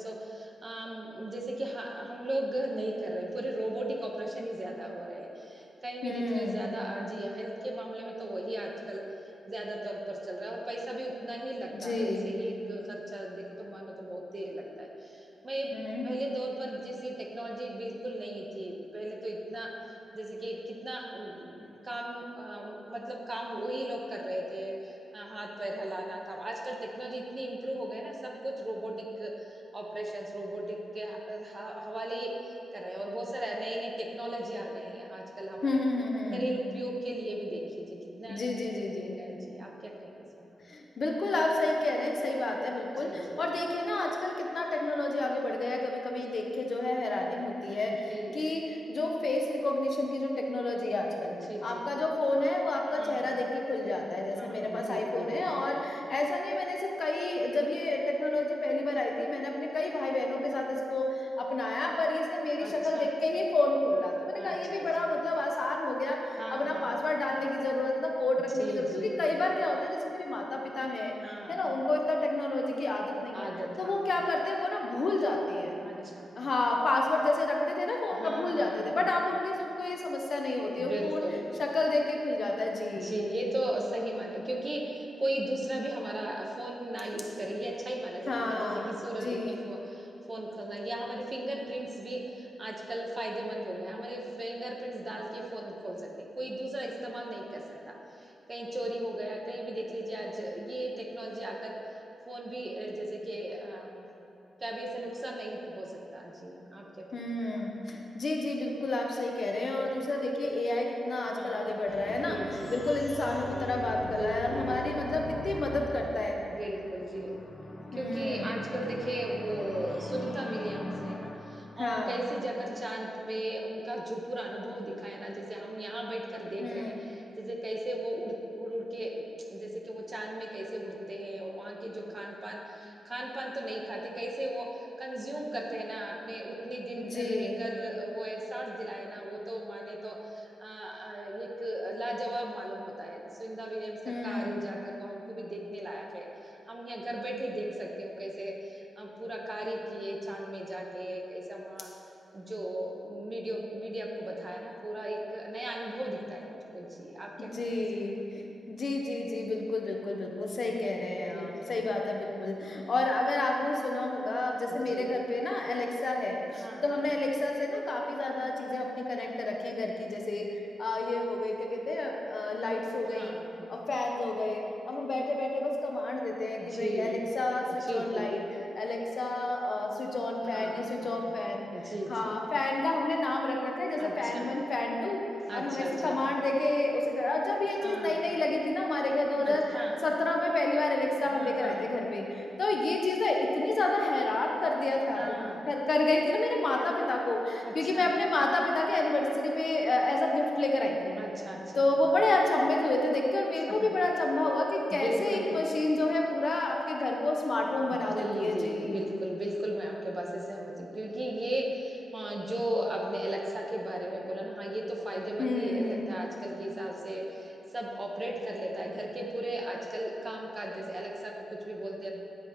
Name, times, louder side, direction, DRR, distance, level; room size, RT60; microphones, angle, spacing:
voice 1, 0.0-9.0 9.5-15.7 16.0-19.7 20.1-35.8 36.2-38.7 39.2-40.5 43.0-43.4 48.1-48.4 51.3-51.8 53.0-53.4 54.2-55.7 62.6-63.1 64.3-65.1 66.4-67.0 68.6-69.2 71.2-71.6 73.3-74.1 75.8-76.3 78.1-79.0 80.8-81.5 82.9-101.8 102.3-104.1 104.6-107.7 111.2-111.8 112.1-112.8 114.0-114.8 116.5-117.4 117.9-129.2 129.5-151.9 152.3-157.7 161.1-161.6 164.9-165.1 166.5-167.0 173.1-173.9 176.6-177.1 177.8-178.3 180.4-181.3 181.7-182.4 184.0-184.5 185.5-186.2 187.8-188.2 189.4-190.0 191.2-191.9 195.1-195.6 197.6-198.1 201.1-201.8 203.8-203.9 204.9-205.6 208.1-222.1, right 1 dB, 35° right, 0 dB, 0.9 m, -37 dB
voice 2, 6.0-6.6 11.7-12.3 15.7-16.1 35.6-36.5 38.3-39.1 40.7-51.4 51.6-73.5 73.8-75.8 76.4-81.2 81.6-83.1 88.3-89.6 107.1-112.4 112.7-116.4 117.9-118.6 121.8-122.2 126.6-127.0 137.0-137.6 144.1-144.6 157.4-173.4 173.7-174.6 174.9-178.4 178.8-189.7 190.0-195.4 195.7-201.2 201.7-209.0 215.4-216.1, left 2 dB, 55° left, 0 dB, 0.8 m, -30 dB
sound 1, 111.9-121.9, left 2 dB, 25° left, 0.7 m, -41 dB
9.6 x 4.1 x 3.6 m, 2.8 s
cardioid pair, 80°, 0 cm